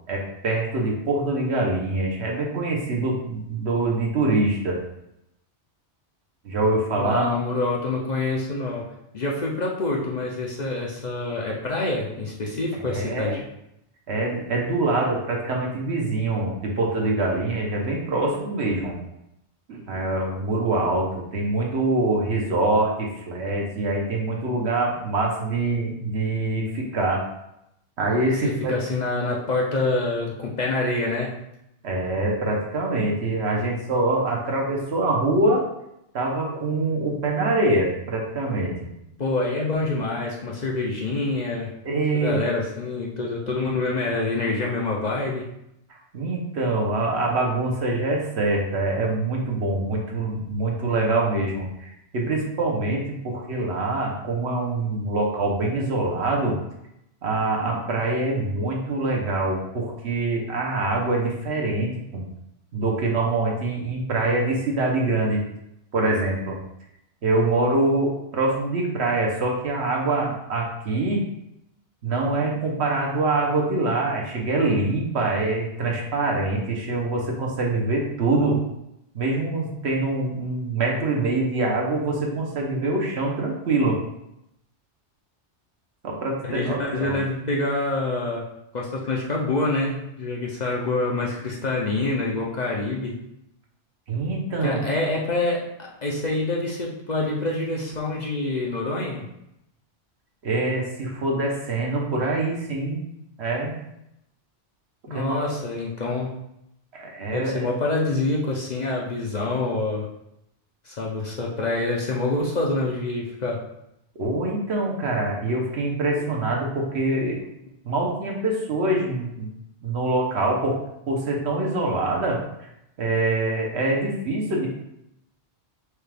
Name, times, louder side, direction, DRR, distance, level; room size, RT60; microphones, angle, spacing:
voice 1, 0.1-4.8 6.4-7.3 12.8-13.4 14.1-19.0 19.7-27.2 28.0-28.7 31.8-35.6 36.1-38.9 41.8-42.4 46.1-56.6 57.2-62.2 62.7-65.4 65.9-66.6 67.2-71.2 72.0-78.6 79.1-84.0 86.0-87.2 94.1-94.8 100.4-103.0 103.4-103.8 105.1-105.5 106.9-107.7 114.2-117.4 117.8-119.5 119.8-120.8 121.1-122.4 123.0-124.7, right 2 dB, 70° right, -1 dB, 1.2 m, -24 dB
voice 2, 7.0-8.9 9.1-13.4 28.4-31.3 39.2-41.7 42.1-45.5 86.4-88.4 88.7-93.2 94.6-99.2 105.1-106.3 107.3-110.1 110.8-113.6, left 2 dB, 45° left, -2 dB, 0.6 m, -26 dB
6.3 x 2.4 x 3.4 m, 0.81 s
omnidirectional pair, 1.2 m